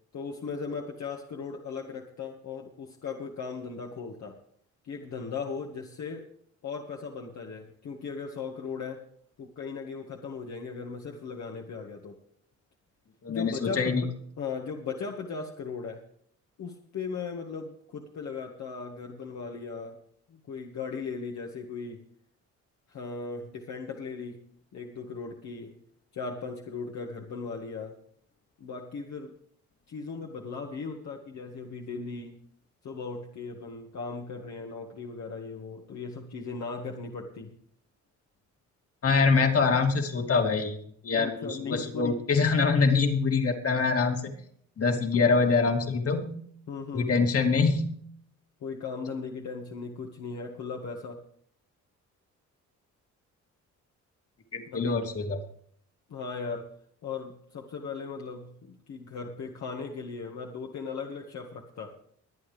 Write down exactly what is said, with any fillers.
तो उसमें से मैं पचास करोड़ अलग रखता और उसका कोई काम धंधा खोलता कि एक धंधा हो जिससे और पैसा बनता जाए, क्योंकि अगर सौ करोड़ है तो कहीं ना कहीं वो खत्म हो जाएंगे अगर मैं सिर्फ लगाने पे आ गया तो। तो जो मैंने बचा सोचा ही नहीं। हाँ, जो बचा पचास करोड़ है उस पे मैं मतलब खुद पे लगाता, घर बनवा लिया, कोई गाड़ी ले ली, जैसे कोई, हाँ, डिफेंडर ले ली एक दो करोड़ की, चार पाँच करोड़ का घर बनवा लिया। बाकी फिर चीज़ों में बदलाव ये होता कि जैसे अभी डेली सुबह उठ के अपन काम कर रहे हैं, नौकरी वगैरह ये वो, तो ये सब चीज़ें ना करनी पड़ती। हाँ यार, मैं तो आराम से सोता भाई। यार अच्छा, सुबह नींद सुबह पूरी। उठ के जाना, मतलब नींद पूरी करता मैं आराम से। दस ग्यारह बजे आराम से उठो, हम्म कोई हम्म। टेंशन नहीं। कोई काम धंधे की टेंशन नहीं, कुछ नहीं है, खुला पैसा। क्रिकेट अभी, खेलो और सो जाओ। हाँ यार। और सबसे पहले मतलब कि घर पे खाने के लिए मैं दो तीन अलग अलग शेफ रखता।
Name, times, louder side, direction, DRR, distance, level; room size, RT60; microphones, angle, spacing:
voice 1, 0.1-4.4 4.8-6.2 6.6-9.0 9.4-12.2 13.3-14.1 14.4-16.0 16.6-20.0 20.5-22.0 22.9-24.4 24.7-25.7 26.1-27.9 28.6-29.3 29.9-32.4 32.8-37.5 41.2-42.2 46.7-47.1 48.6-51.2 54.7-54.9 56.1-56.7 57.0-61.9, left 5 dB, 65° left, 0 dB, 2.1 m, -37 dB
voice 2, 13.2-14.0 39.0-40.8 41.0-44.3 44.8-46.4 46.9-47.9 54.5-55.4, left 4 dB, 50° left, 4 dB, 3.0 m, -24 dB
23.5 x 9.2 x 3.5 m, 0.63 s
cardioid pair, 90°, 30 cm